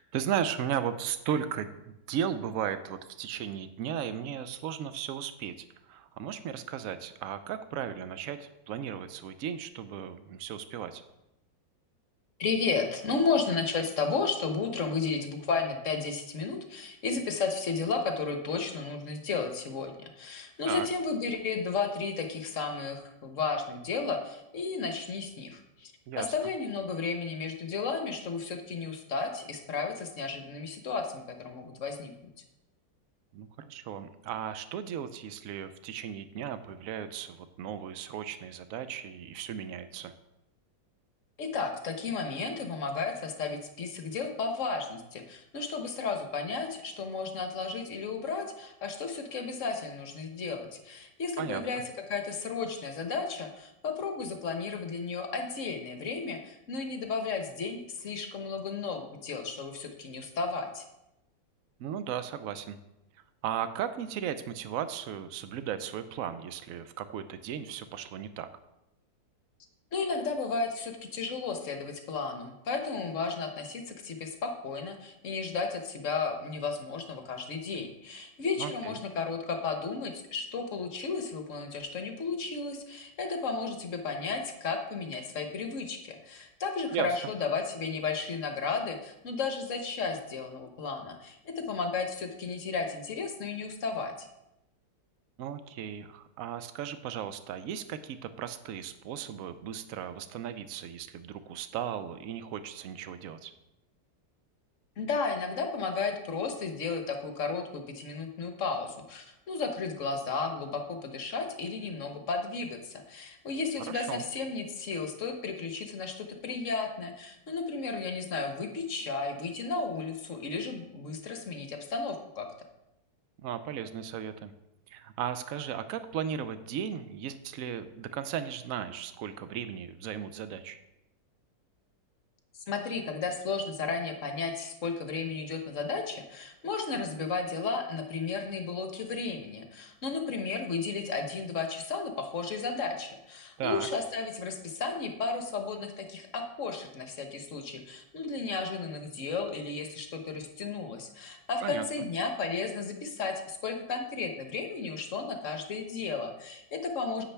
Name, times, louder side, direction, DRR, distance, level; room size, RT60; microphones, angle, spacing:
voice 1, 0.0-5.5 5.9-11.0 20.7-20.9 26.1-26.3 33.3-40.1 51.4-51.8 61.8-62.8 63.4-68.5 78.6-79.0 86.9-87.1 95.4-103.5 113.9-114.2 123.4-124.5 124.9-130.8 143.6-143.9 151.6-151.8, right 9 dB, 70° right, 11 dB, 0.8 m, -36 dB
voice 2, 12.4-25.9 26.2-32.1 41.4-51.8 52.1-60.8 69.9-94.3 105.0-122.5 132.7-157.2, left 4 dB, 50° left, 5 dB, 1.1 m, -33 dB
9.7 x 8.2 x 3.4 m, 0.90 s
omnidirectional pair, 2.0 m